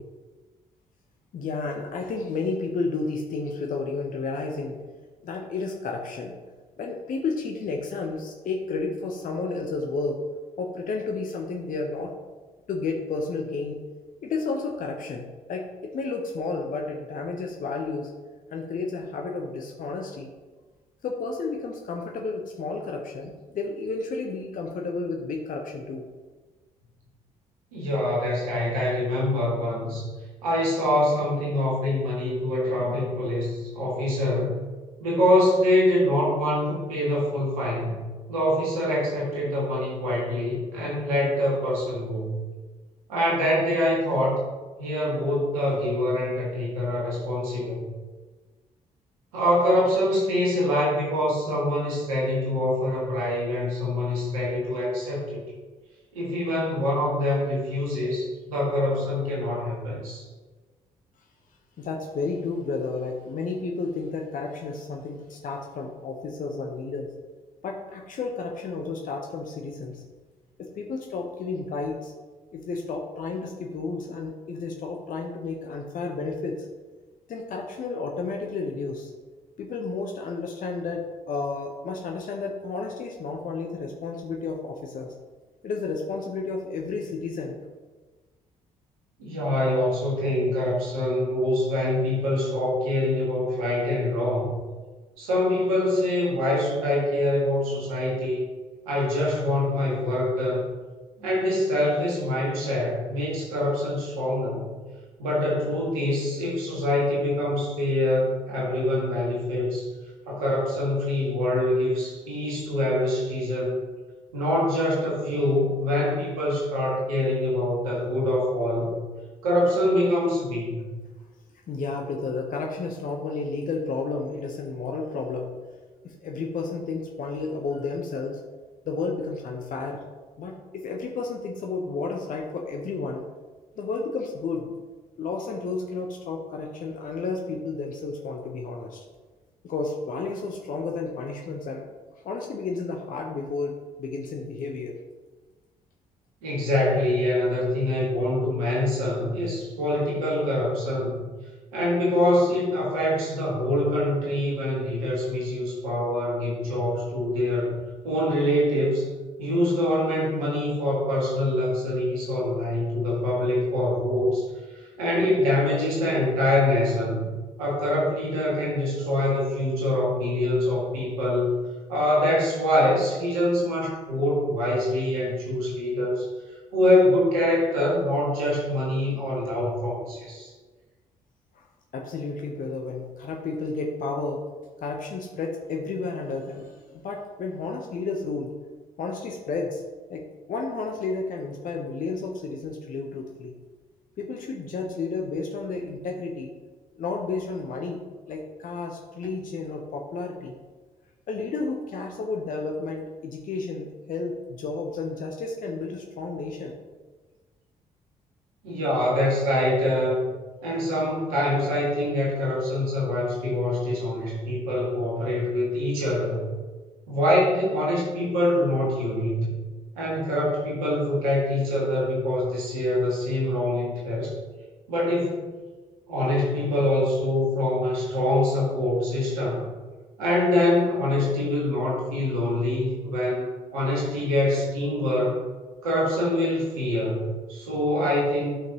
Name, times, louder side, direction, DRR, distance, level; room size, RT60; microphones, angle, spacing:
voice 1, 1.3-4.8 5.2-6.4 6.8-10.2 10.6-12.1 12.7-13.8 14.2-18.1 18.5-20.3 21.0-26.1 61.8-67.1 67.6-70.0 70.6-72.1 72.5-76.7 77.3-79.1 79.6-85.1 85.6-87.6 121.7-125.6 126.0-128.4 128.8-130.0 130.4-133.3 133.8-134.7 135.2-139.0 139.6-141.9 142.2-145.0 181.5-181.7 181.9-184.5 184.8-188.6 189.0-189.8 190.1-193.6 194.2-196.5 196.9-200.5 201.3-206.7, left 4 dB, 45° left, 2 dB, 1.0 m, -32 dB
voice 2, 27.7-30.1 30.4-34.6 35.0-38.0 38.3-42.4 43.1-44.4 44.8-47.9 49.3-55.4 56.1-60.2 89.2-94.6 95.2-98.4 98.9-100.7 101.2-104.7 105.2-109.9 110.3-113.8 114.3-119.0 119.4-120.9 146.4-151.3 151.7-157.7 158.0-159.1 159.4-167.3 167.6-171.6 171.9-180.5 208.6-210.2 210.6-216.4 217.1-219.5 220.0-224.3 224.9-225.5 226.1-229.7 230.2-235.4 235.8-238.6, left 1 dB, 75° right, -5 dB, 2.2 m, -25 dB
12.5 x 5.8 x 3.1 m, 1.3 s
figure-of-eight pair, 45°, 19 cm